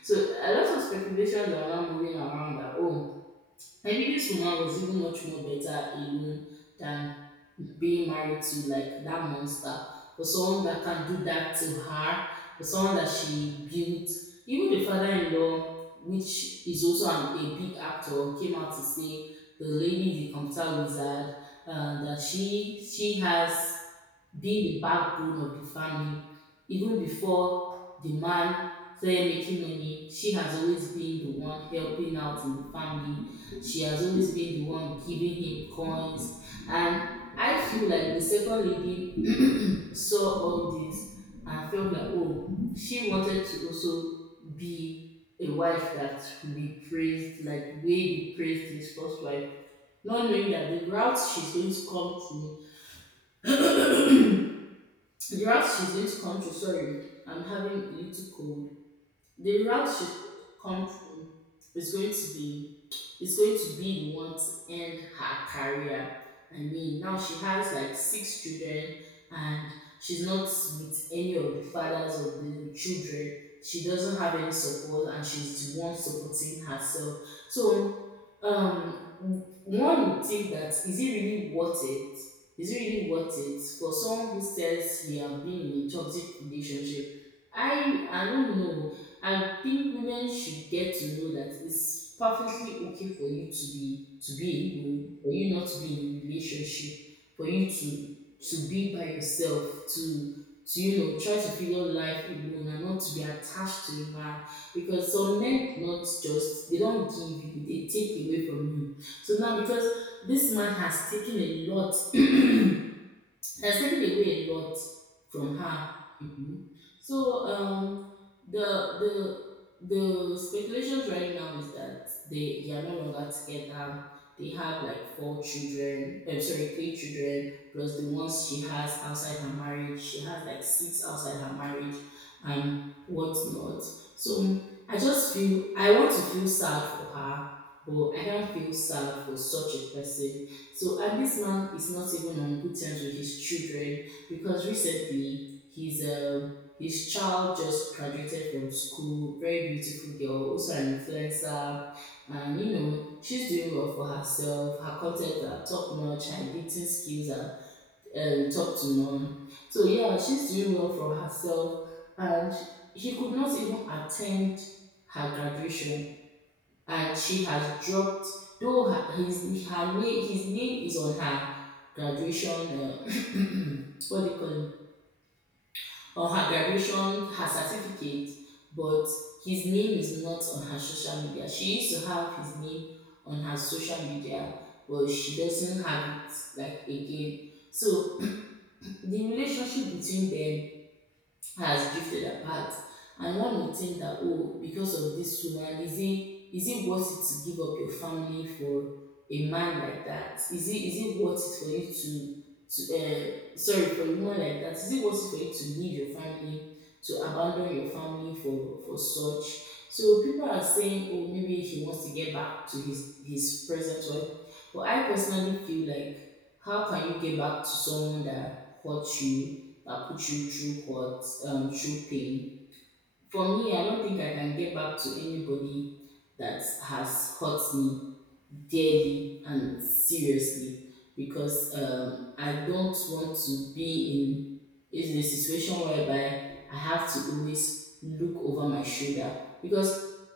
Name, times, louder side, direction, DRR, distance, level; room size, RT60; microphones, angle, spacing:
voice 1, 0.0-3.0 3.8-6.4 6.8-7.1 7.7-9.8 10.2-14.0 14.5-15.6 16.0-19.2 19.6-23.6 24.3-26.2 26.7-27.5 28.0-28.6 29.0-37.0 37.4-41.0 41.5-42.4 42.7-44.1 44.4-44.9 45.4-49.4 50.0-53.0 53.4-54.4 55.3-56.9 57.3-58.6 59.4-60.1 60.6-61.2 61.7-62.6 63.2-66.1 66.5-68.9 69.3-69.7 70.0-73.3 73.6-77.9 78.4-79.4 79.6-82.0 82.6-87.0 87.5-93.9 94.2-96.9 97.4-98.1 98.4-100.2 100.7-112.8 113.6-114.8 115.3-115.8 116.4-118.0 118.4-119.3 119.8-121.9 122.3-124.0 124.4-127.4 127.7-132.7 133.1-133.9 134.2-134.6 134.9-137.4 137.9-145.4 145.7-146.5 146.8-157.5 158.1-161.7 162.2-162.6 162.9-164.5 165.1-166.0 166.9-168.3 168.6-171.5 171.9-174.7 175.7-178.2 178.7-179.1 179.4-182.8 183.2-184.5 184.9-187.3 187.7-188.3 188.8-190.6 191.6-196.2 196.5-198.9 199.3-202.3 202.7-206.6 207.0-216.1 216.6-218.5 218.8-219.5 219.8-222.4 223.3-225.8 226.4-228.0 228.5-229.7 230.0-230.7 231.2-234.4 234.9-237.7 238.0-239.3 239.6-239.9, left 1 dB, 10° left, -12 dB, 0.5 m, -30 dB
sound 1, 31.3-43.6, equal, 50° left, 0.8 m, -40 dB
3.7 x 2.1 x 3.0 m, 1.2 s
head